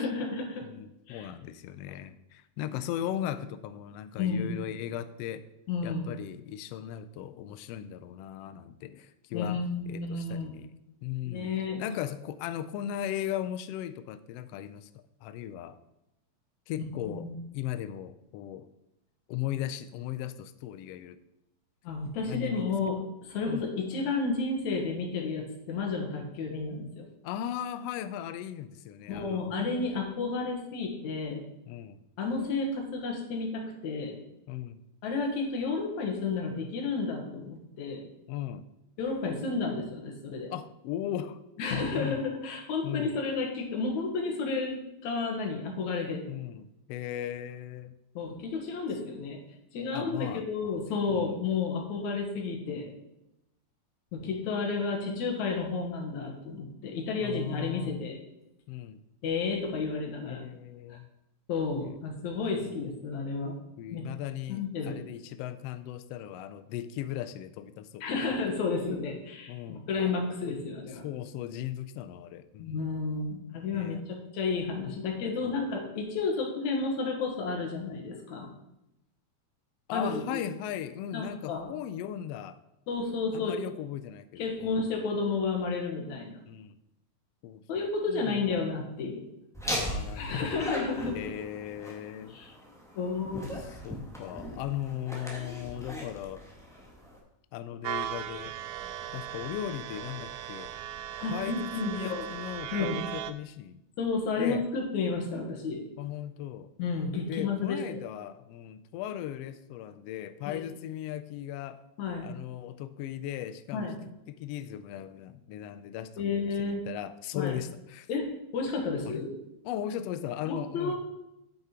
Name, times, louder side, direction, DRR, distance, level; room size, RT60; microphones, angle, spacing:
voice 1, 0.0-0.6 1.1-1.3 4.2-4.6 5.7-6.1 9.3-10.6 11.3-11.8 16.9-17.3 21.8-27.1 29.1-31.5 32.2-34.2 35.0-38.1 39.0-40.5 41.6-46.2 48.1-49.4 49.7-52.9 54.1-58.2 59.2-60.4 60.9-61.0 61.5-63.6 63.9-64.1 64.5-65.0 68.0-71.0 72.6-78.5 79.9-80.5 81.1-81.7 82.9-83.5 84.4-86.4 87.7-89.2 90.1-91.2 92.3-92.5 92.9-93.5 101.2-102.3 102.7-103.0 104.0-105.8 106.8-108.0 110.5-110.6 112.0-112.3 113.7-114.0 116.2-116.8 117.3-117.6 118.1-119.3 120.5-121.0, left 4 dB, 75° left, 2 dB, 2.8 m, -32 dB
voice 2, 0.7-5.4 5.8-10.7 11.0-14.9 15.2-15.8 16.7-17.3 17.5-18.7 19.3-21.2 22.3-22.7 23.4-23.7 27.2-29.6 31.7-32.0 34.5-34.8 38.3-38.6 40.5-41.4 41.9-42.2 42.8-43.2 46.3-47.9 49.9-50.8 51.1-51.3 54.2-54.3 57.2-58.2 58.7-59.0 60.3-61.1 62.6-62.9 63.8-68.2 69.5-70.2 71.0-72.8 73.7-74.0 75.4-75.7 79.9-82.6 83.3-84.8 86.5-86.8 87.4-88.5 89.7-90.5 91.1-92.4 93.6-96.4 97.5-98.5 99.1-100.7 101.3-103.8 104.4-104.7 106.0-106.7 107.3-111.8 112.2-113.9 114.3-118.1 119.0-119.2 119.6-121.0, left 11 dB, 90° left, 12 dB, 1.4 m, -37 dB
Laughter, 89.5-97.2, equal, ahead, 0.9 m, -38 dB
sound 1, 97.8-103.3, right 11 dB, 80° right, 1.7 m, -38 dB
9.1 x 6.8 x 4.4 m, 0.87 s
omnidirectional pair, 3.4 m